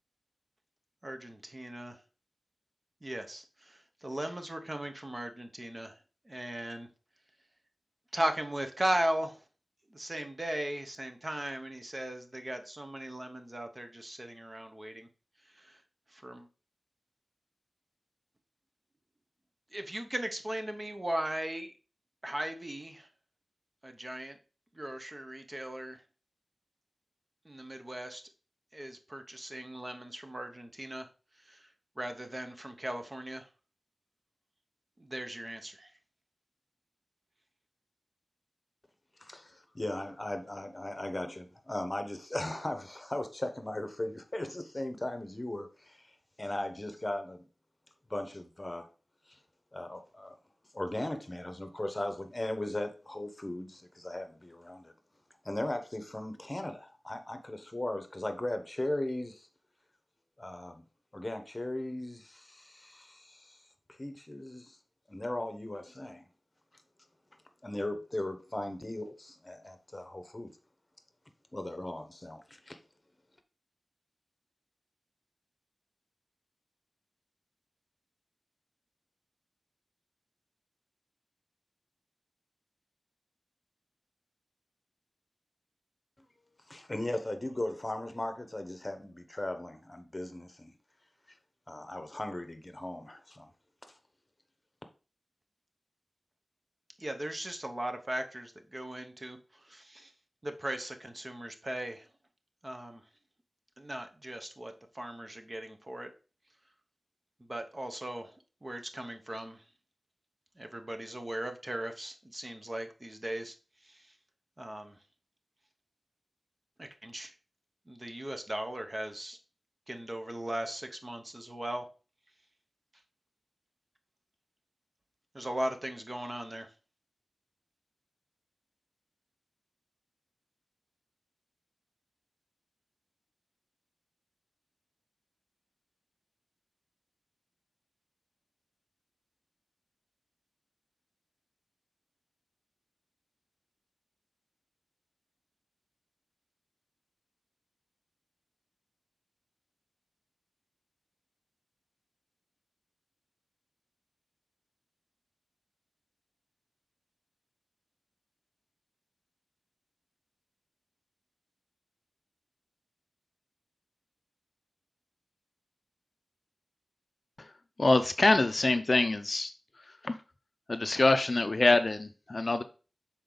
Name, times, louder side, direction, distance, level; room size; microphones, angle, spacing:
voice 1, 1.0-2.0 3.0-6.0 6.3-6.9 8.1-9.4 9.9-15.1 15.5-15.8 16.1-16.5 19.7-21.7 22.2-23.1 23.8-24.4 24.7-26.0 27.4-28.2 28.7-31.1 31.5-31.7 32.0-33.5 35.0-35.9 97.0-100.1 100.4-102.1 102.6-103.0 103.8-106.1 107.4-109.6 110.6-113.5 113.8-114.0 114.6-115.0 116.8-117.3 117.9-119.4 119.9-121.9 125.3-126.7, right 1 dB, 30° right, 0.9 m, -38 dB
voice 2, 39.2-46.1 46.4-47.4 48.1-48.9 49.3-49.4 49.7-50.3 50.7-54.9 55.4-59.5 60.4-60.8 61.1-63.6 63.9-64.8 65.1-66.2 67.6-70.5 71.5-72.8 86.7-90.7 91.3-91.4 91.7-93.5 93.9-94.0, left 1 dB, 25° left, 1.0 m, -37 dB
voice 3, 167.8-169.5 170.0-170.2 170.7-172.6, left 2 dB, 50° left, 0.4 m, -25 dB
6.6 x 4.3 x 3.9 m
wide cardioid pair, 75°, 0 cm